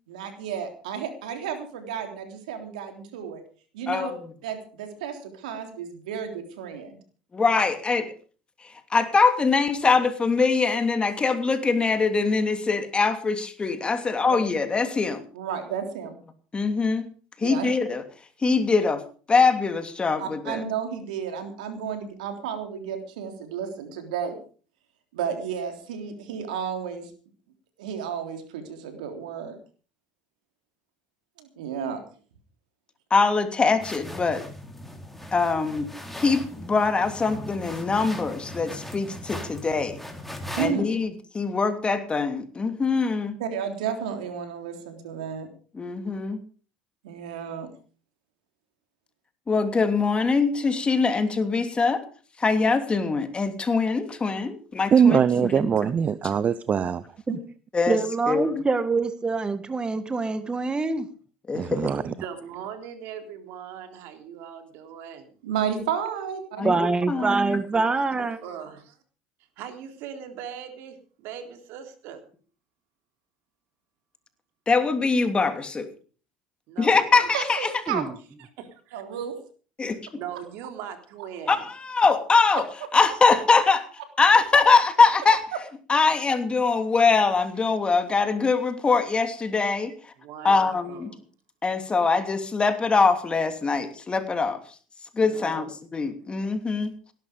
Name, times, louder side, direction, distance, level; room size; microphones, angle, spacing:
voice 1, 0.1-3.4 3.7-4.1 4.4-7.0 14.3-14.4 15.3-16.2 17.4-17.7 20.2-24.4 25.1-27.1 27.8-29.6 31.4-32.0 40.6-41.0 43.4-45.5 47.0-47.7 57.3-57.4 65.4-66.7 77.3-78.0 78.9-79.4 82.5-82.6, right 7 dB, 85° right, 3.5 m, -32 dB
voice 2, 3.9-4.2 7.3-8.1 8.6-15.2 16.5-17.1 17.4-18.0 18.4-19.0 19.3-20.6 33.1-34.4 35.3-35.9 36.2-40.0 40.5-41.1 41.3-43.4 45.7-46.4 49.5-52.0 52.4-55.7 57.7-58.0 58.3-58.6 61.5-61.9 66.6-67.6 74.7-75.9 76.8-77.7 79.8-80.0 81.5-82.6 82.9-83.8 84.2-85.4 85.9-89.9 90.4-91.1 91.6-94.6 95.1-96.9, left 4 dB, 25° left, 2.9 m, -23 dB
sound 1, 33.8-40.7, left 1 dB, 5° left, 3.6 m, -39 dB
voice 3, 54.9-57.0 61.5-62.1, right 7 dB, 35° right, 0.8 m, -21 dB
voice 4, 57.9-61.1 66.6-68.4 77.9-78.1, right 3 dB, 20° right, 1.5 m, -25 dB
voice 5, 62.2-65.4 67.1-69.0 69.6-72.2 76.7-77.3 78.6-79.0 80.1-81.6 90.2-91.2 95.2-95.7, right 8 dB, 65° right, 3.4 m, -40 dB
18.0 x 12.0 x 5.2 m
hypercardioid pair, 85°, 4 cm